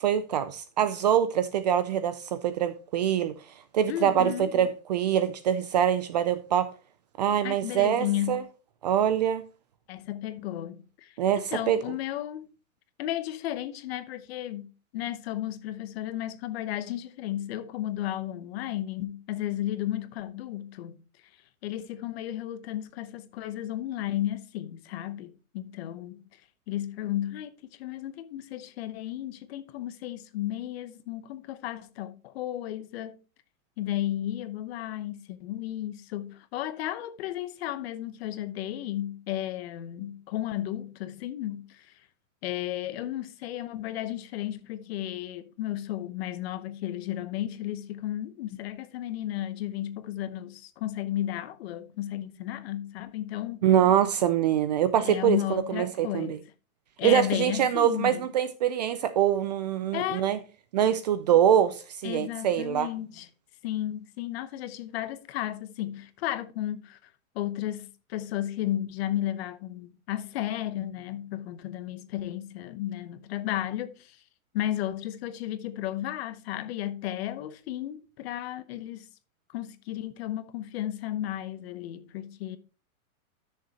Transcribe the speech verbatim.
foi o caos. As outras, teve aula de redação, foi tranquilo, teve trabalho, foi Uhum. tranquilo, a gente deu risada, a gente bateu papo. Ai, Ai, que mas belezinha. essa, olha, Essa pegou. essa Então, o pegou. meu é meio diferente, né, porque, né, somos professoras, mas com abordagens diferentes. Eu, como dou aula online, às vezes lido muito com adulto, eles ficam meio relutantes com essas coisas online, assim, sabe? Então, eles perguntam: ai, teacher, mas não tem como ser diferente? Tem como ser isso mesmo? Como que eu faço tal coisa? E daí eu vou lá, ensino isso. Ou até aula presencial mesmo que eu já dei, é, com adulto, assim. É, eu não sei, é uma abordagem diferente, porque como eu sou mais nova que eles, geralmente, eles ficam: "Hum, será que essa menina de vinte e poucos anos consegue me dar aula? Consegue ensinar?", sabe? Então, Nossa, menina, eu passei é por isso uma quando eu outra comecei coisa. também. Eles É acham que a bem gente é novo, mas não assim. tem experiência, ou não, não, É, né, não estudou o suficiente, sei lá. exatamente. Sim, sim. Nossa, já tive vários casos, assim. Claro, com outras pessoas que já me levavam a sério, né, por conta da minha experiência, né, no trabalho, mas outros que eu tive que provar, sabe, e até o fim para eles conseguirem ter uma confiança a mais ali, porque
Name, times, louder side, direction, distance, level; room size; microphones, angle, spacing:
voice 1, 0.0-3.3 3.7-6.7 7.2-8.4 8.8-9.4 11.2-11.8 53.6-56.4 57.0-60.4 60.7-62.9, right 10 dB, 30° right, 0.4 m, -24 dB
voice 2, 3.9-4.5 7.4-8.4 9.9-12.5 13.0-20.9 21.6-26.2 26.7-33.2 33.8-41.9 42.4-53.6 55.0-56.4 57.0-58.3 59.9-60.3 62.0-63.3 63.6-67.0 67.3-74.2 74.5-79.1 79.5-82.6, left 13 dB, 45° left, 0.9 m, -33 dB
13.0 x 6.7 x 2.9 m
hypercardioid pair, 150°, 42 cm